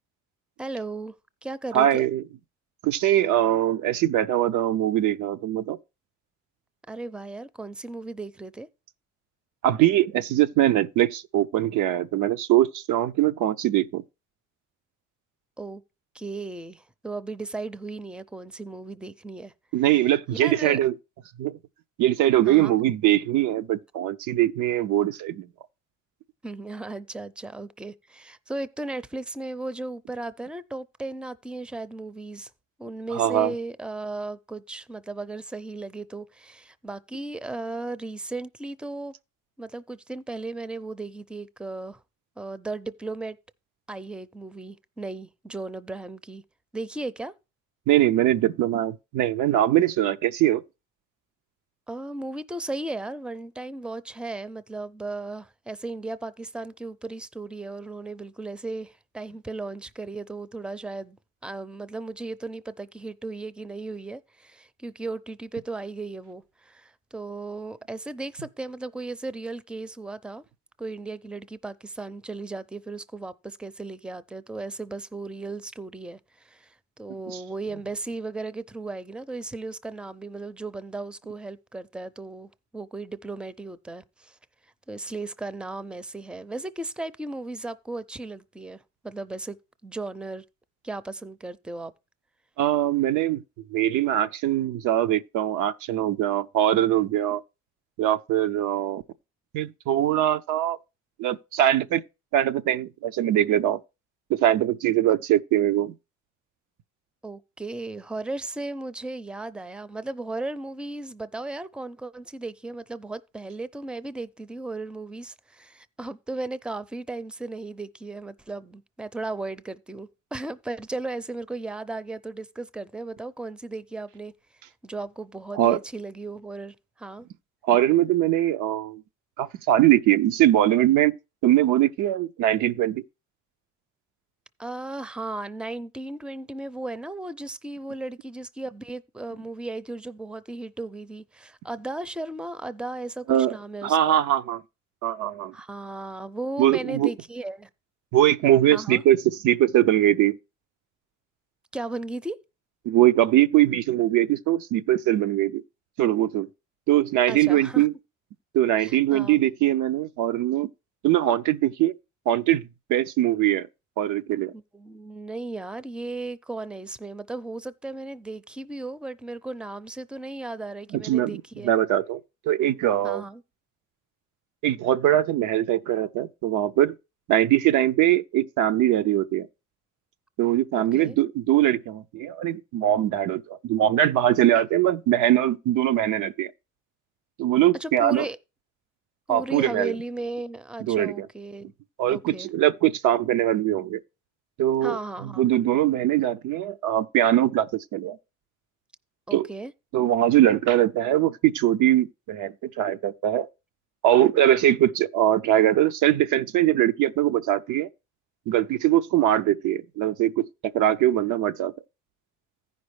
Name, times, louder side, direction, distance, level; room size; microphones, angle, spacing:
voice 1, 0.6-1.1 1.4-2.1 6.9-8.7 15.6-15.8 16.1-19.5 20.4-20.8 22.5-22.8 26.4-32.5 32.8-39.1 39.6-42.0 42.4-43.4 43.9-46.4 46.7-47.3 51.9-70.4 70.8-84.4 84.9-89.6 89.8-90.4 90.8-91.9 107.2-124.3 124.8-127.3 134.6-144.2 145.5-147.7 148.7-149.0 151.7-152.4 157.3-157.9 158.8-159.4 164.5-171.7 173.0-173.4 180.8-181.2 187.8-188.4 189.3-191.7 192.1-192.5 194.8-195.5 199.3-199.7, right 2 dB, 5° right, 0.5 m, -36 dB
voice 2, 1.7-2.2 2.8-5.8 9.6-14.0 19.7-20.9 21.4-21.6 22.0-25.5 33.1-33.5 47.9-50.6 77.3-77.4 92.6-93.4 93.7-97.4 98.0-99.0 99.5-100.8 101.2-102.0 102.3-103.8 104.3-105.9 125.5-125.8 127.7-129.0 129.4-131.1 131.4-133.0 143.3-143.5 143.8-144.6 145.0-145.5 146.6-147.1 148.1-150.4 152.9-155.6 156.0-156.5 156.9-157.9 158.5-160.7 161.0-161.9 162.3-163.7 164.0-164.5 170.9-172.2 172.5-173.2 174.6-177.0 177.3-179.5 180.4-186.5 187.4-188.3 189.3-189.9 190.8-191.3 192.0-194.0 194.6-198.2 199.3-199.5 199.9-203.5 204.0-207.9 208.5-210.5 210.7-211.7, right 13 dB, 85° right, 0.6 m, -22 dB
14.5 x 5.3 x 3.2 m
cardioid pair, 90°, 30 cm